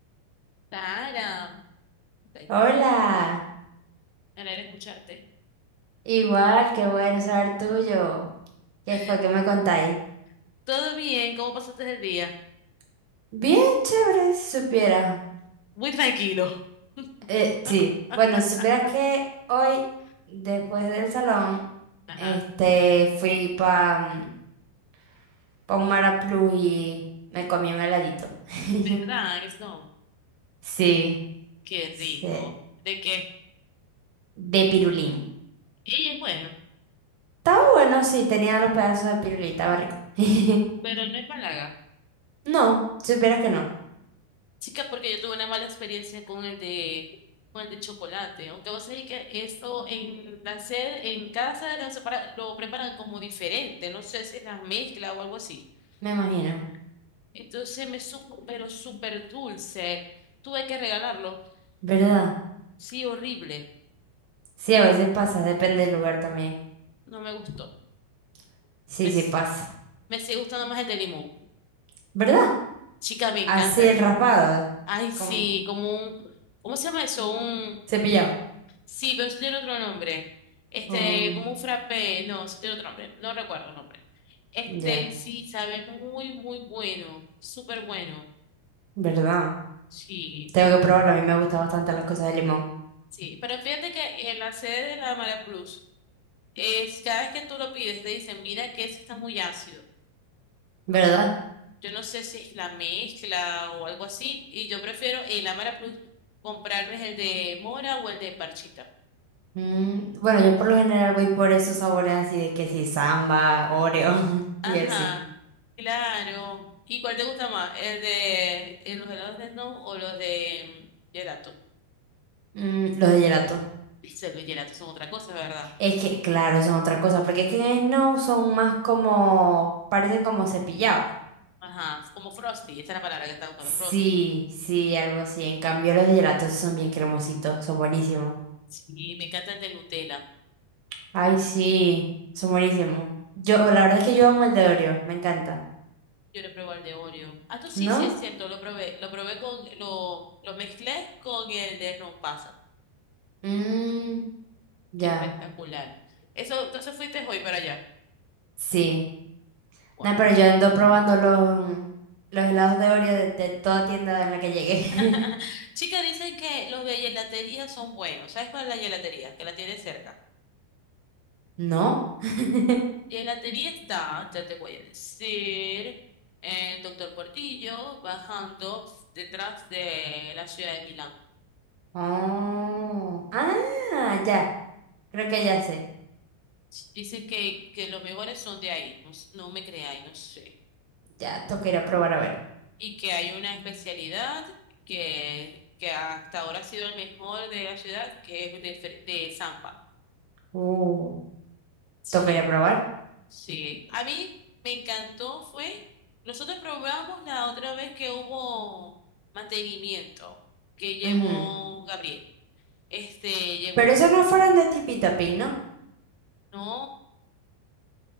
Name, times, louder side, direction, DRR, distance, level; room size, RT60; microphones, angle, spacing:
voice 1, 0.7-1.6 2.4-2.5 4.4-5.2 8.9-9.2 10.7-12.3 15.8-16.6 17.0-17.1 17.7-17.8 22.1-22.5 28.9-29.9 31.7-32.6 32.9-33.2 35.9-36.5 40.8-41.7 44.6-47.1 47.5-55.6 57.3-60.0 60.4-61.4 62.8-63.6 67.1-67.7 69.0-69.3 70.1-71.3 73.0-74.3 74.9-76.3 76.6-77.8 78.9-80.2 80.7-83.9 84.5-88.2 89.9-90.6 93.2-95.8 96.6-99.8 101.8-106.0 106.4-108.8 114.6-115.3 115.8-120.9 121.1-121.5 124.0-125.7 131.6-134.0 138.7-140.2 146.3-152.4 155.0-155.9 156.4-157.8 160.0-160.1 164.9-170.1 173.1-176.0 176.4-178.8 179.2-181.1 186.7-190.5 192.8-194.4 194.9-199.8 202.1-202.4 203.3-204.3 204.6-205.8 206.3-208.9 209.3-210.4 210.8-212.2 212.9-213.9 216.5-216.9, left 8 dB, 85° left, 7 dB, 2.8 m, -32 dB
voice 2, 2.5-3.4 6.1-8.3 8.9-10.0 13.3-15.2 17.3-17.9 18.2-19.2 19.5-19.8 20.3-21.6 22.2-24.3 25.7-27.0 27.3-29.0 30.7-31.2 32.2-32.4 34.4-35.2 37.5-39.9 40.2-40.6 42.5-42.8 43.0-43.7 56.0-56.6 61.8-62.3 64.6-66.5 68.9-69.7 72.1-72.5 73.5-74.7 75.2-75.3 77.9-78.3 80.9-81.4 84.7-85.0 89.0-89.5 90.5-92.6 100.9-101.3 109.6-115.1 122.5-123.6 125.8-131.0 133.9-138.3 141.1-142.1 142.4-143.1 143.4-145.6 147.8-148.1 153.4-154.2 154.9-155.3 158.7-159.0 160.0-161.9 162.3-165.1 171.6-172.8 181.9-184.5 185.1-185.8 191.2-192.3 200.5-201.2 202.1-202.8 211.0-211.4 213.8-215.5, right 5 dB, 80° right, 2 dB, 3.0 m, -22 dB
6.9 x 3.4 x 5.0 m, 0.75 s
omnidirectional pair, 5.0 m